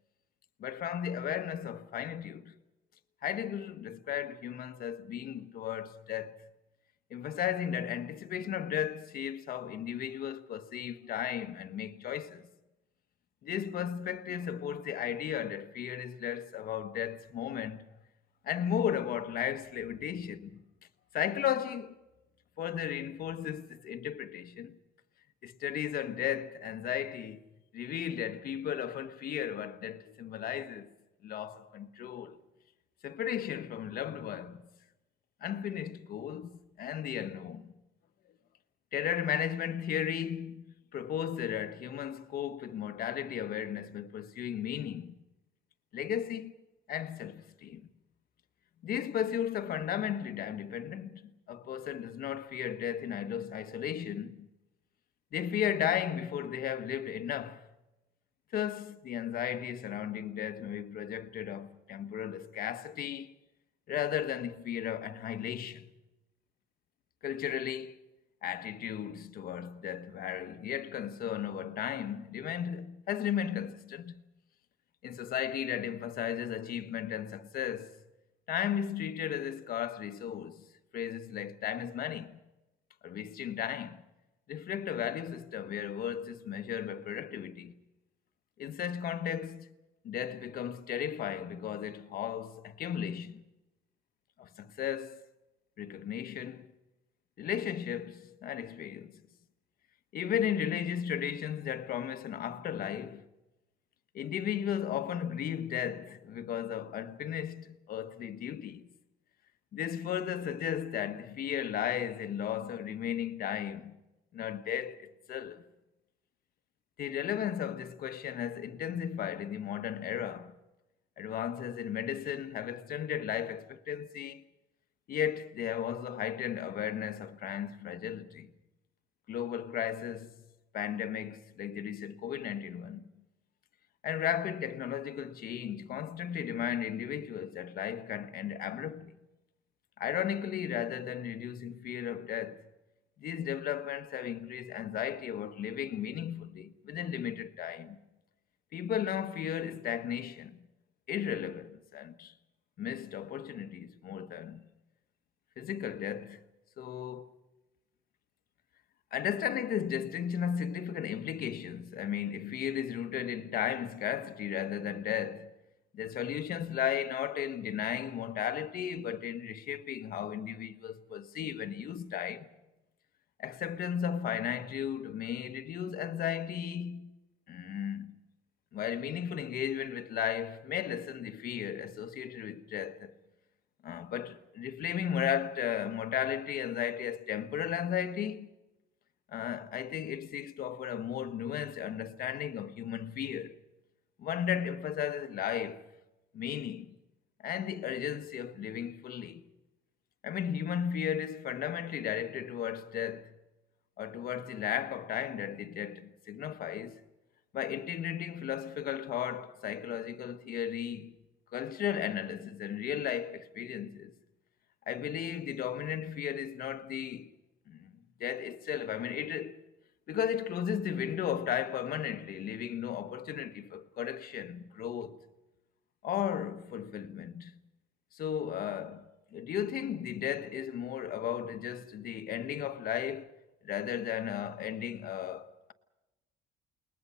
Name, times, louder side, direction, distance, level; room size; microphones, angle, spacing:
voice 1, 0.6-2.5 3.2-6.5 7.1-12.4 13.4-18.0 18.4-20.6 21.1-22.0 22.6-24.8 25.4-27.4 27.7-30.9 31.2-32.4 33.0-34.7 35.4-37.7 38.9-40.6 40.9-45.2 45.9-46.5 46.9-47.8 48.8-54.5 55.3-57.7 58.5-63.3 63.9-65.9 67.2-68.0 68.4-74.2 75.0-78.0 78.5-80.7 80.9-82.4 83.0-84.0 84.5-87.7 88.6-89.7 90.0-93.4 94.4-95.3 95.8-96.7 97.4-99.2 100.1-103.3 104.1-108.9 109.7-114.0 114.3-115.6 117.0-120.5 121.2-124.4 125.1-128.5 129.3-133.1 134.0-139.1 140.0-142.7 143.2-148.0 148.7-150.7 151.1-152.3 152.8-154.6 155.6-156.4 156.8-157.3 159.1-165.5 165.9-172.5 173.4-177.1 177.5-178.2 178.7-183.1 183.8-188.5 189.3-193.6 194.2-195.9 196.3-196.9 197.4-199.4 200.2-203.4 204.0-207.0 207.5-211.2 211.5-214.2 214.9-217.3 217.7-217.9 218.2-219.6 220.1-225.2 226.0-227.5 228.1-233.4 233.6-235.7, left 9 dB, 60° left, 1.2 m, -35 dB
29.0 x 21.0 x 5.7 m
cardioid pair, 110°, 17 cm